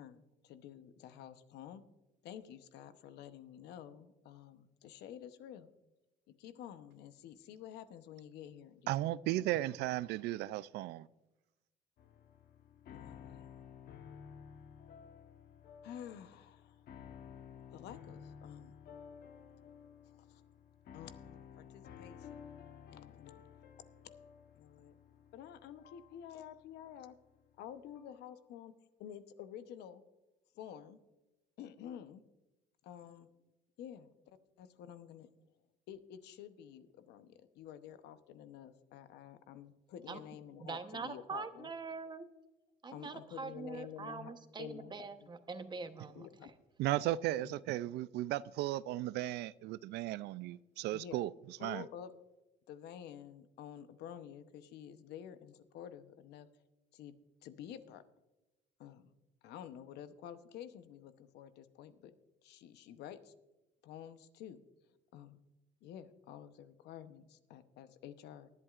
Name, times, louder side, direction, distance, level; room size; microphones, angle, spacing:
voice 1, 0.0-1.8 2.2-5.7 6.3-9.5 12.9-13.5 15.8-16.8 17.7-18.7 20.1-20.4 20.9-22.4 22.9-23.4 23.8-23.9 24.5-25.0 25.3-27.2 27.6-28.7 29.0-30.0 30.5-31.0 31.6-32.2 32.8-33.3 33.8-35.3 35.9-41.7 42.2-42.3 42.9-45.3 46.1-46.5 47.4-47.6 50.9-51.3 51.6-52.1 52.7-56.5 56.9-57.2 57.4-58.0 58.8-59.1 59.4-62.1 62.4-63.3 63.8-64.6 65.1-65.4 65.8-68.5, left 10 dB, 80° left, 0.9 m, -50 dB
voice 2, 8.9-11.1 46.8-51.9, right 15 dB, 80° right, 0.4 m, -35 dB
sound 1, 12.0-28.2, left 7 dB, 65° left, 1.1 m, -54 dB
voice 3, 40.6-42.3 42.8-46.5, right 4 dB, 25° right, 1.0 m, -44 dB
19.5 x 11.0 x 2.5 m
cardioid pair, 110°, 17 cm